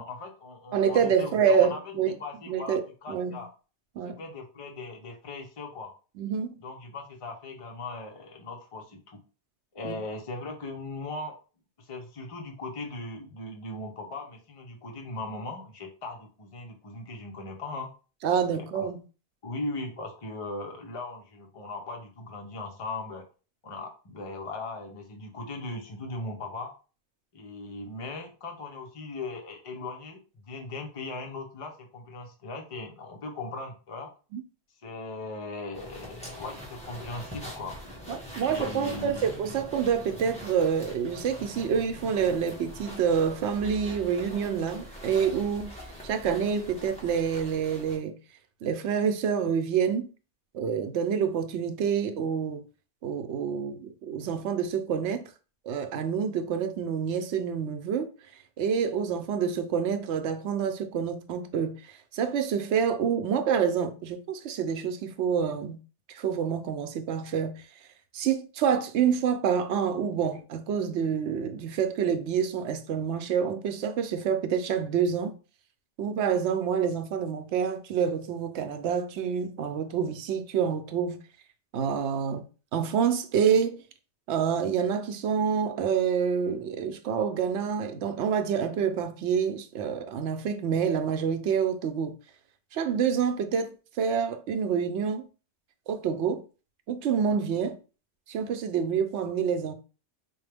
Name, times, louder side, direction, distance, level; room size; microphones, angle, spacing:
voice 1, 0.0-3.5 4.1-5.9 6.6-9.2 9.7-11.4 11.8-17.9 18.5-18.9 19.4-23.2 23.6-26.7 27.3-34.1 34.8-37.8 38.4-39.3, left 2 dB, 35° left, 0.7 m, -39 dB
voice 2, 0.7-2.1 2.5-2.8 3.1-3.4 4.0-4.2 6.2-6.6 9.8-10.0 18.2-19.0 34.3-34.4 38.1-45.8 46.0-48.2 48.6-50.1 50.5-52.6 53.0-55.3 55.7-58.1 58.6-61.8 62.1-65.8 66.1-67.6 68.1-75.3 76.0-81.2 81.7-82.4 82.7-83.8 84.3-92.1 92.7-95.2 95.9-96.4 96.9-97.8 98.3-99.7, right 7 dB, 85° right, 0.9 m, -27 dB
sound 1, 35.7-48.0, equal, 5° left, 1.2 m, -43 dB
4.5 x 2.2 x 3.3 m
omnidirectional pair, 1.1 m